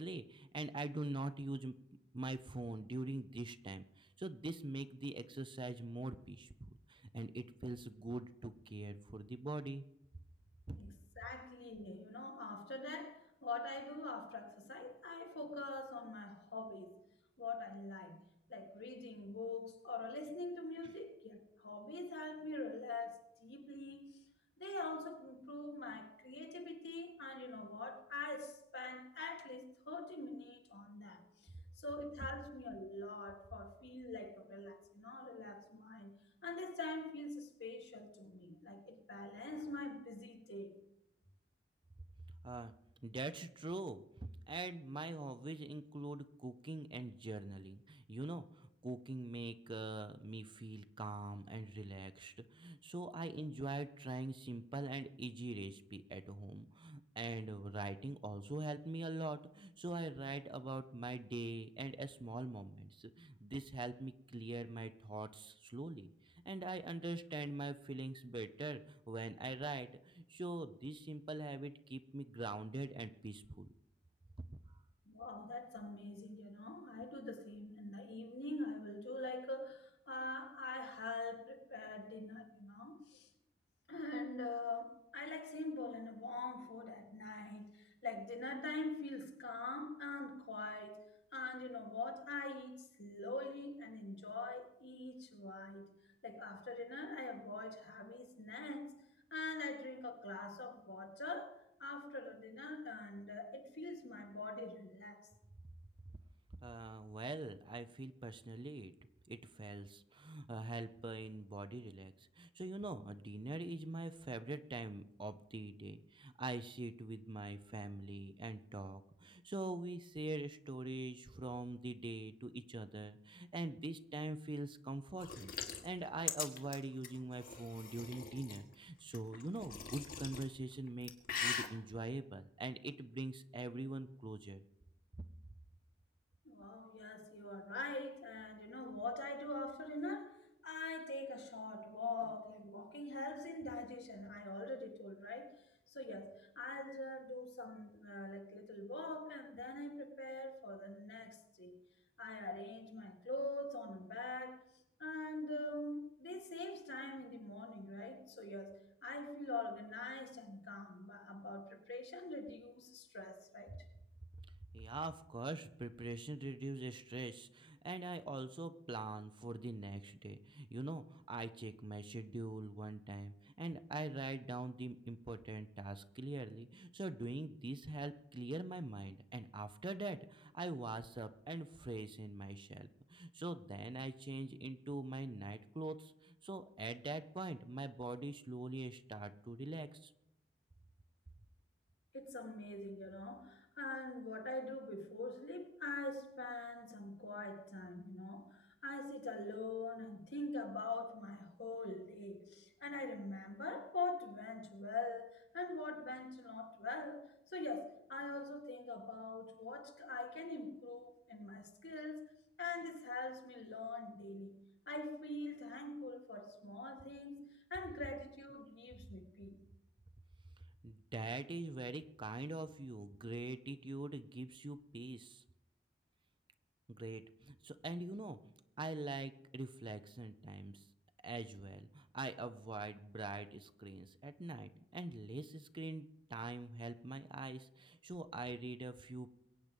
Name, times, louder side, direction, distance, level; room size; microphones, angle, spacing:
voice 1, 0.0-1.7 2.1-9.8 10.7-10.8 20.8-20.9 42.4-42.7 43.0-73.7 106.6-108.9 109.3-125.5 125.8-134.6 164.7-190.1 220.8-225.4 226.9-228.4 228.8-230.8 231.2-239.3, right 2 dB, 30° right, 0.6 m, -44 dB
voice 2, 10.8-16.9 17.4-18.2 18.5-24.2 24.6-31.2 31.8-36.1 36.4-40.7 75.1-83.3 83.9-91.0 91.3-95.9 96.2-99.0 99.3-105.3 136.4-145.5 145.9-151.7 152.2-154.6 155.0-163.7 192.1-212.3 212.6-214.6 214.9-219.6, left 2 dB, 75° left, 2.1 m, -44 dB
sound 1, 125.2-128.6 129.1-130.5 130.9-131.7, left 7 dB, 55° left, 1.6 m, -41 dB
22.5 x 8.9 x 5.2 m
head